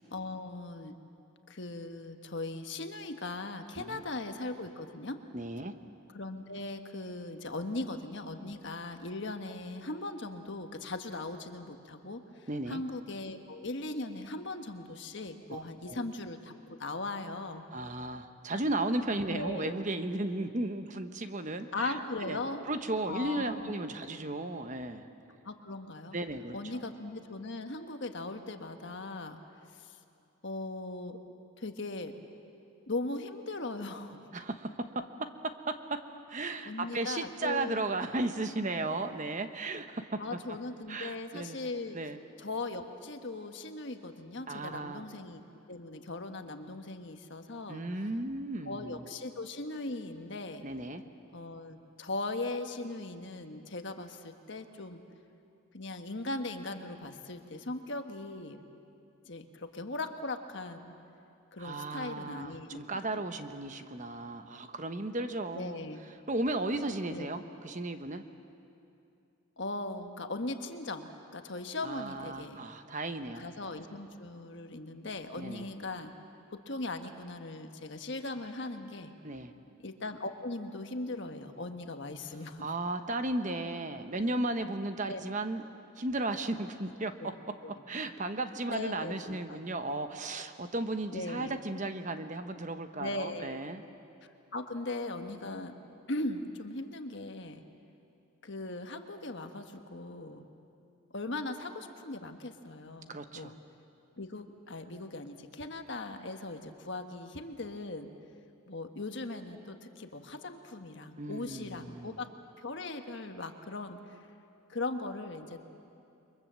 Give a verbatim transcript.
어 그 저희 시누이가 캐나다에 살고 있거든요. 네. 그런데 그 이제 언니거든요. 언니가 일 년에 한 번 정도 그러니까 자주 나오지는 못하고 네네. 한국에 뭐 일이 년에 한 번 정도씩 뭐 한 이삼 주를 잡고 나와요. 아 자주 나오는 편이네요. 근데 외국에 있는 분치고는. 아 네. 그래요? 그렇죠. 일 년에 한 아. 번이면 자주죠. 예. 아 그런가요? 네네. 그렇죠. 언니가 근데 저는 한국에 나올 때마다 어 되게 너무 힘들어요. 앞에 언니가 시자가 그 들어가 있으시네요. 네. 아 저는 근데 네. 사실 네. 저 역시도 시누이거든요. 제가 아. 남동생이 있기 때문에 결혼한 남동생이 있어서 저 음. 역시도 시누이인데 네네. 어 저의 시누이는 제가 봤을 때 좀 그냥 인간 대 인간으로 봤을 때 성격이 이제 그렇게 호락호락한 그런 스타일은 아 좀 아니에요. 까다로우신 분이시구나. 아 그럼 힘들죠. 네. 그럼 오면 어디서 지내세요? 그 시누이분은? 어 그러니까 언니 친정 그러니까 저희 시어머니 아. 댁에 아 다행이네요. 가서 이삼 주를 있는데 네네. 언니가 '보통이 아니구나.'를 제가 실감을 하는 게 네. 일단 어머님도 힘들어해요, 언니가 와 있으면. 아 딸인데 몇 년 만에 보는 네. 딸이지만 힘들어하시는군요. 반갑지만은 네네. 않으시는군요. 어 어떤 분인지 네. 살짝 짐작이 가는데 한번 들어볼까요? 네. 네. 아 근데 언니가 좀 힘든 게 그 한국에 와 가지고 얼마나 사고 싶은 게 많겠어요. 그렇죠. 뭐 미국 아이 미국이 아니지 캐나다에서 이제 구하기 힘든 뭐 요즘에는 또 특히 뭐 화장품이랑 옷이랑 뭐 음. 막 별의별 막 그런 그런 거를 인제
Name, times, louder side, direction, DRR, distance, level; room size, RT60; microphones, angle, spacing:
voice 1, 0.1-1.0 1.5-5.2 6.1-17.6 19.3-19.8 21.7-22.6 23.1-23.7 25.4-26.2 26.5-29.4 29.7-30.0 30.4-31.2 31.6-32.1 32.9-34.2 36.6-37.9 38.7-39.0 40.2-42.0 42.4-45.4 45.7-47.8 48.6-50.7 51.3-55.0 55.7-58.6 59.2-60.9 61.5-62.8 63.1-63.4 65.5-66.0 67.1-67.3 69.6-72.6 73.4-76.1 76.5-79.1 79.8-82.7 85.0-85.2 87.2-87.3 87.6-87.7 88.7-89.6 91.1-91.6 93.0-93.6 94.2-95.7 96.1-97.6 98.4-100.5 101.1-103.6 104.2-108.1 108.7-112.3 112.6-114.2 114.7-115.6, left 2 dB, 55° left, 6 dB, 1.4 m, -39 dB
voice 2, 5.3-5.7 12.5-12.8 15.5-16.1 17.7-21.9 22.2-22.4 22.7-25.1 26.1-26.8 34.3-36.0 36.3-40.2 40.9-41.6 41.9-42.2 44.5-45.1 47.7-49.0 50.6-51.0 61.6-65.8 66.3-68.2 71.8-73.5 75.4-75.6 79.2-79.5 82.6-85.6 86.0-87.3 87.9-93.8 103.1-103.5 111.2-112.2, right 2 dB, 35° right, 8 dB, 1.0 m, -35 dB
29.0 x 23.0 x 7.6 m, 2.6 s
head